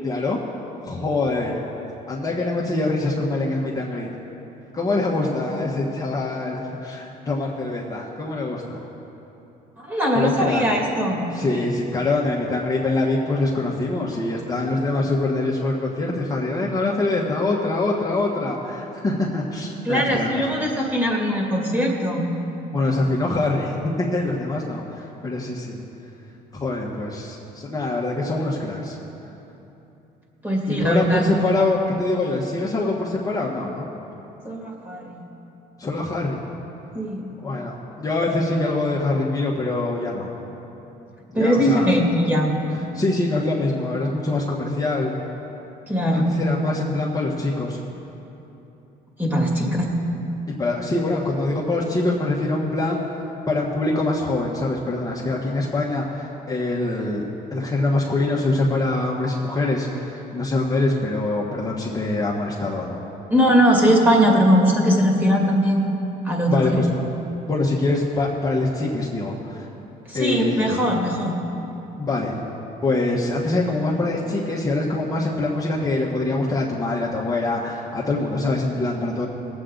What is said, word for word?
¿Claro? Joder. Anda que no me he hecho yo risas con él en el meet and greet. ¿Cómo le gusta a ese chaval tomar cerveza? ¿Cómo le gusta? Anda, no lo sabía esto. Sí, sí, claro, en el meet and greet en la V I P pues les conocimos y estaban los demás súper nerviosos por el concierto. Y Javier, venga, una cerveza, otra, otra, otra. Claro, es que luego desafinaron en el concierto. Bueno, desafinó Harry, los demás no, pero sí, sí. Joder, pues, nada, la verdad que son unos cracks. Pues sí, la verdad. Por separado, ¿qué te digo yo? ¿Sigues algo por separado o no? Solo a Harry. ¿Solo a Harry? Sí. Bueno, yo a veces sí que algo de Harry miro, pero ya no. Pero ya, es diferente, ya. Sí, sí, no es lo mismo, ahora es mucho más comercial. Claro. Antes era más en plan para los chicos. Y para las chicas. Y para, sí, bueno, cuando digo para los chicos me refiero a un plan para un público más joven, ¿sabes? Perdona, es que aquí en España el, el género masculino se usa para hombres y mujeres. No sé dónde eres, pero perdón si te ha molestado. No, no, soy España, pero me gusta que se refieran también al otro. Vale, pues, bueno, si quieres, pa, para los chicos, digo. Sí, eh, mejor, mejor. Vale, pues antes era como más para los chicos y ahora es como más en plan música que le podría gustar a tu madre, a tu abuela, a todo el mundo, ¿sabes? En plan, para todo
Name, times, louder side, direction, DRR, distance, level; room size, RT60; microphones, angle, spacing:
voice 1, 0.0-0.4 0.8-1.6 2.1-4.1 4.7-8.8 10.1-10.6 11.3-20.3 22.7-25.8 26.5-29.0 30.7-33.8 35.8-36.4 37.4-40.3 41.3-41.9 42.9-45.1 46.1-47.8 50.6-53.0 53.5-63.0 66.5-66.8 67.5-69.6 70.1-70.7 72.0-72.4 72.8-79.3, left 2 dB, 20° left, -4 dB, 1.3 m, -24 dB
voice 2, 9.8-11.2 19.8-22.3 30.4-31.5 34.4-35.2 36.9-37.2 41.3-42.5 45.9-46.3 49.2-49.9 63.3-65.9 66.2-66.7 70.1-71.4, equal, 10° right, -2 dB, 2.3 m, -20 dB
19.0 x 8.2 x 3.9 m, 3.0 s
cardioid pair, 110°, 17 cm